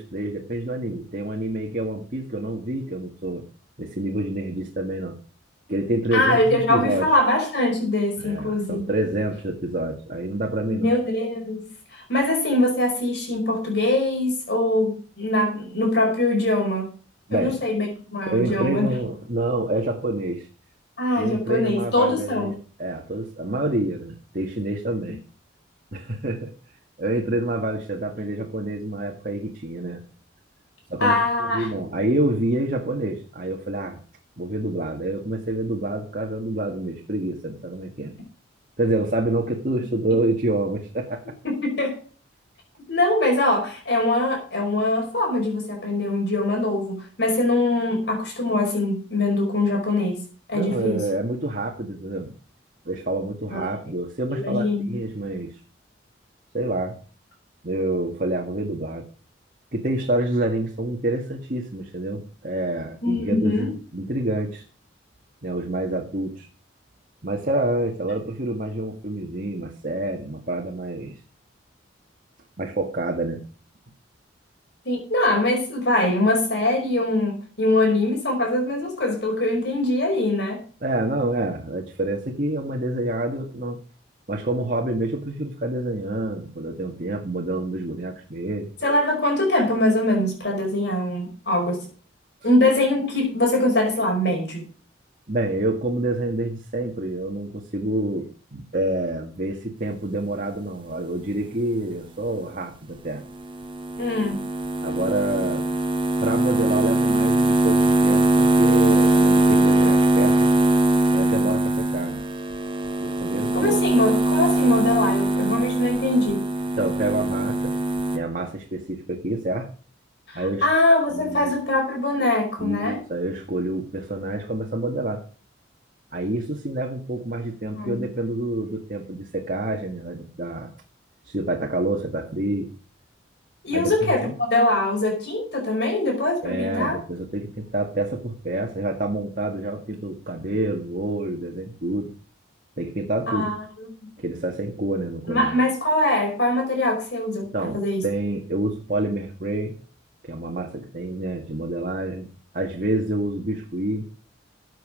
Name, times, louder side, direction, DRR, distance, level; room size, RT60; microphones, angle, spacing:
voice 1, 0.0-3.4 3.8-5.2 5.7-7.1 8.2-10.9 17.3-17.6 18.3-20.5 21.2-25.2 25.9-26.5 27.0-30.0 30.9-31.1 31.5-34.0 34.4-38.2 38.8-41.3 50.5-52.3 52.9-55.6 56.5-57.0 57.6-59.1 59.7-64.6 65.4-66.5 67.2-71.1 72.6-73.4 80.8-83.8 84.3-88.7 95.3-103.2 104.8-105.7 106.2-110.5 111.1-112.3 113.0-113.7 116.8-117.7 118.1-119.7 120.4-120.7 121.1-121.5 122.6-125.2 126.1-130.7 131.2-132.7 133.7-134.3 136.4-142.1 142.8-143.5 144.2-145.6 147.5-149.7 150.2-152.3 152.5-154.1, right 1 dB, 45° right, 1 dB, 1.8 m, -27 dB
voice 2, 6.1-8.9 10.7-16.9 17.3-18.9 21.0-22.5 31.0-31.7 41.4-42.0 42.9-50.2 50.5-51.0 53.5-53.6 54.3-55.0 63.0-63.7 74.9-80.6 88.8-91.8 92.4-94.6 104.0-104.4 113.5-116.4 120.3-123.0 127.7-128.0 133.6-137.0 143.3-143.9 145.3-148.0, left 1 dB, 60° left, 0 dB, 5.3 m, -22 dB
sound 1, 103.3-118.2, right 1 dB, 25° right, 1.6 m, -21 dB
14.5 x 8.2 x 5.0 m, 0.38 s
head